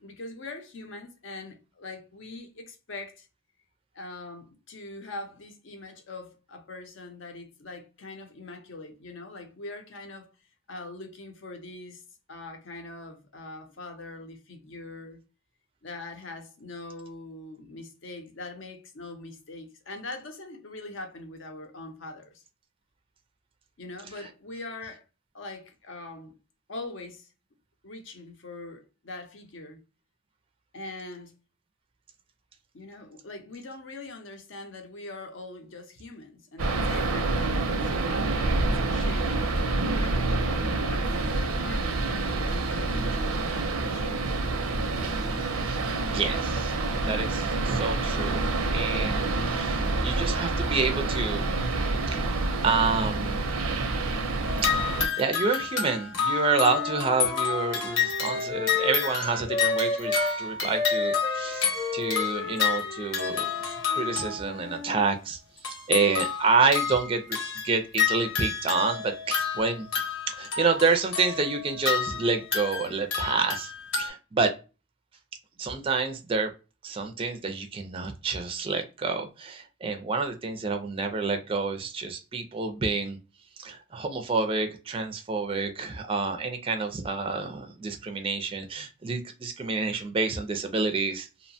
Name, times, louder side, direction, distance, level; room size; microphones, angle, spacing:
voice 1, 0.0-3.3 3.9-10.3 10.7-12.0 12.3-15.2 15.8-22.4 23.8-25.0 25.3-26.3 26.7-27.3 27.8-29.8 30.7-31.3 32.7-44.3, left 2 dB, 65° left, 0.7 m, -42 dB
sound 1, 36.6-55.1, right 2 dB, 90° right, 0.5 m, -27 dB
voice 2, 46.1-46.8 47.0-51.5 52.1-53.5 54.6-54.9 55.2-61.7 61.9-63.5 63.9-65.4 65.9-67.4 67.6-69.9 70.3-74.5 75.6-76.5 76.8-83.2 83.6-91.3, right 4 dB, 25° right, 0.3 m, -28 dB
sound 2, 54.4-64.7 65.6-74.1, left 6 dB, 85° left, 1.0 m, -30 dB
Wind instrument woodwind instrument, 56.4-60.3 60.7-65.1, left 2 dB, 15° left, 0.8 m, -33 dB
2.8 x 2.1 x 2.6 m
head